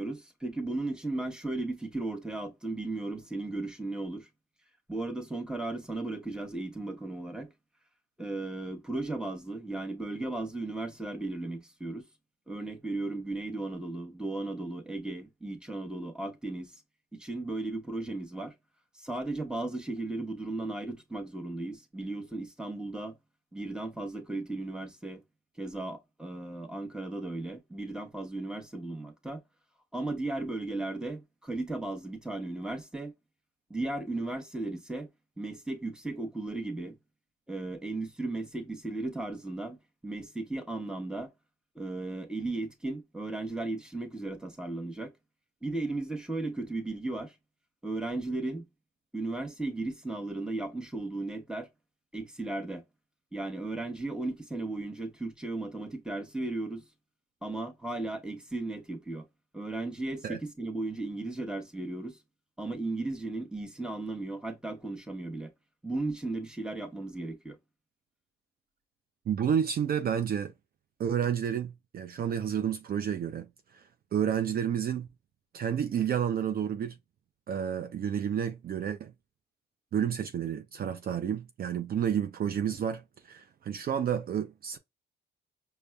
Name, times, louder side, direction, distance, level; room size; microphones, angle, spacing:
voice 1, 0.0-4.3 4.9-7.5 8.2-12.0 12.5-16.7 17.2-18.5 18.9-23.1 23.5-25.2 25.6-29.4 29.9-33.1 33.7-35.1 35.4-37.0 37.5-39.8 40.0-41.3 41.7-45.1 45.6-47.3 47.8-48.6 49.1-51.7 52.1-52.8 53.3-56.8 57.4-59.3 59.5-62.2 62.6-65.5 65.8-67.6, right 2 dB, 5° right, 0.9 m, -35 dB
voice 2, 69.3-70.5 71.0-73.5 73.7-73.8 74.1-75.1 75.5-76.9 77.5-79.1 79.9-84.8, right 8 dB, 50° right, 0.5 m, -30 dB
5.2 x 2.1 x 2.3 m
cardioid pair, 90°, 20 cm